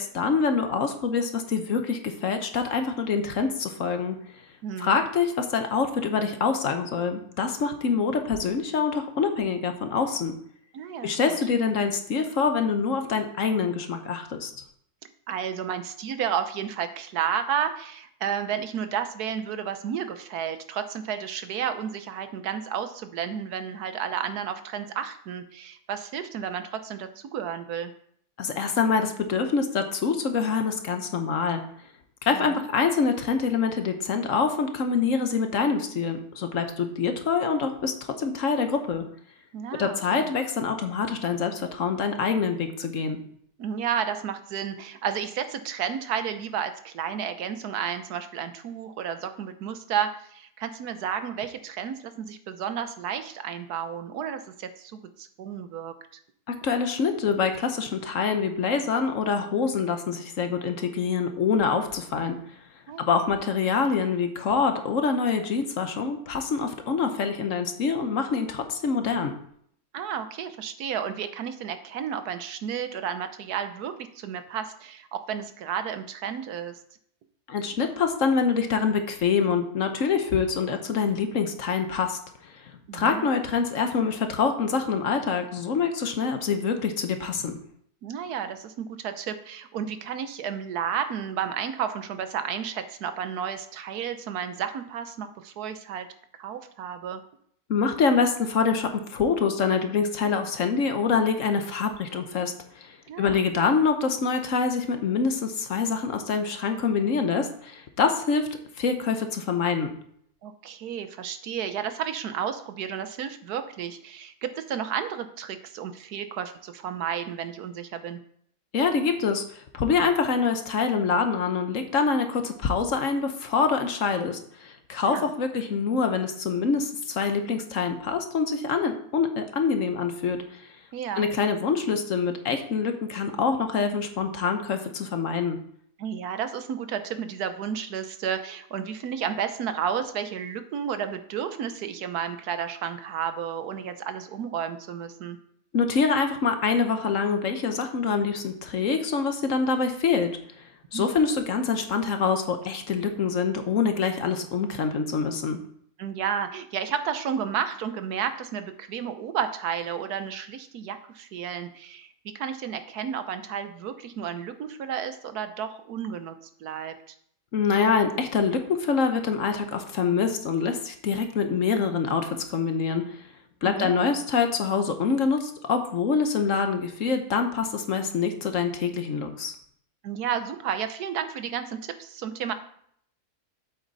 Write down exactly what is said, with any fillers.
dann, wenn du ausprobierst, was dir wirklich gefällt, statt einfach nur den Trends zu folgen. Mhm. Frag dich, was dein Outfit über dich aussagen soll. Das macht die Mode persönlicher und auch unabhängiger von außen. Ah ja, Wie stellst du stimmt. dir denn deinen Stil vor, wenn du nur auf deinen eigenen Geschmack achtest? Also mein Stil wäre auf jeden Fall klarer, äh, wenn ich nur das wählen würde, was mir gefällt. Trotzdem fällt es schwer, Unsicherheiten ganz auszublenden, wenn halt alle anderen auf Trends achten. Was hilft denn, wenn man trotzdem dazugehören will? Also erst einmal das Bedürfnis dazu zu gehören ist ganz normal. Greif Mhm. einfach einzelne Trendelemente dezent auf und kombiniere sie mit deinem Stil. So bleibst du dir treu und auch bist trotzdem Teil der Gruppe. Mit der Ja, Zeit okay. wächst dann automatisch dein Selbstvertrauen, deinen eigenen Weg zu gehen. Ja, das macht Sinn. Also ich setze Trendteile lieber als kleine Ergänzung ein, zum Beispiel ein Tuch oder Socken mit Muster. Kannst du mir sagen, welche Trends lassen sich besonders leicht einbauen, ohne dass es jetzt zu gezwungen wirkt? Aktuelle Schnitte bei klassischen Teilen wie Blazern oder Hosen lassen sich sehr gut integrieren, ohne aufzufallen. Aber auch Materialien wie Cord oder neue Jeanswaschung passen oft unauffällig in deinen Stil und machen ihn trotzdem modern. Ah, okay, verstehe. Und wie kann ich denn erkennen, ob ein Schnitt oder ein Material wirklich zu mir passt, auch wenn es gerade im Trend ist? Ein Schnitt passt dann, wenn du dich darin bequem und natürlich fühlst und er zu deinen Lieblingsteilen passt. Trag Mhm. neue Trends erstmal mit vertrauten Sachen im Alltag, so merkst du schnell, ob sie wirklich zu dir passen. Na ja, das ist ein guter Tipp. Und wie kann ich im Laden beim Einkaufen schon besser einschätzen, ob ein neues Teil zu meinen Sachen passt, noch bevor ich es halt gekauft habe? Mach dir am besten vor dem Shoppen Fotos deiner Lieblingsteile aufs Handy oder leg eine Farbrichtung fest. Ja. Überlege dann, ob das neue Teil sich mit mindestens zwei Sachen aus deinem Schrank kombinieren lässt. Das hilft, Fehlkäufe zu vermeiden. Okay, verstehe. Ja, das habe ich schon ausprobiert und das hilft wirklich. Gibt es denn noch andere Tricks, um Fehlkäufe zu vermeiden, wenn ich unsicher bin? Ja, die gibt es. Probier einfach ein neues Teil im Laden an und leg dann eine kurze Pause ein, bevor du entscheidest. Kauf auch Ja. wirklich nur, wenn es zu mindestens zwei Lieblingsteilen passt und sich an, un, äh, angenehm anfühlt. Eine Ja. kleine Wunschliste mit echten Lücken kann auch noch helfen, Spontankäufe zu vermeiden. Ja, das ist ein guter Tipp mit dieser Wunschliste. Und wie finde ich am besten raus, welche Lücken oder Bedürfnisse ich in meinem Kleiderschrank habe, ohne jetzt alles umräumen zu müssen? Notiere einfach mal eine Woche lang, welche Sachen du am liebsten trägst und was dir dann dabei fehlt. So findest du ganz entspannt heraus, wo echte Lücken sind, ohne gleich alles umkrempeln zu müssen. Hm, ja, ja, ich habe das schon gemacht und gemerkt, dass mir bequeme Oberteile oder eine schlichte Jacke fehlen. Wie kann ich denn erkennen, ob ein Teil wirklich nur ein Lückenfüller ist oder doch ungenutzt bleibt? Naja, ein echter Lückenfüller wird im Alltag oft vermisst und lässt sich direkt mit mehreren Outfits kombinieren. Bleibt ein Mhm. neues Teil zu Hause ungenutzt, obwohl es im Laden gefiel, dann passt es meist nicht zu deinen täglichen Looks. Ja, super. Ja, vielen Dank für die ganzen Tipps zum Thema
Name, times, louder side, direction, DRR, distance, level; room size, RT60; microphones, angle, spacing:
voice 1, 0.0-4.2 4.8-10.4 11.0-14.5 28.4-31.6 32.2-39.0 39.8-43.2 56.5-62.4 63.0-69.3 77.5-82.5 82.9-87.6 97.7-102.9 103.2-108.5 108.8-109.9 118.7-130.7 131.2-135.6 145.7-150.4 150.9-155.6 167.5-173.2 173.6-179.5, left 5 dB, 60° left, 7 dB, 1.2 m, -25 dB
voice 2, 4.6-5.0 10.7-11.4 15.3-27.9 32.3-32.6 39.5-40.3 43.6-56.0 62.9-63.0 69.9-76.8 82.9-83.3 88.0-96.1 96.4-97.2 103.1-103.5 110.4-118.2 125.1-125.3 130.9-131.3 136.0-145.4 150.9-151.1 156.0-167.1 173.6-173.9 180.0-182.5, right 8 dB, 85° right, 10 dB, 1.4 m, -32 dB
8.1 x 8.0 x 4.0 m, 0.65 s
omnidirectional pair, 1.6 m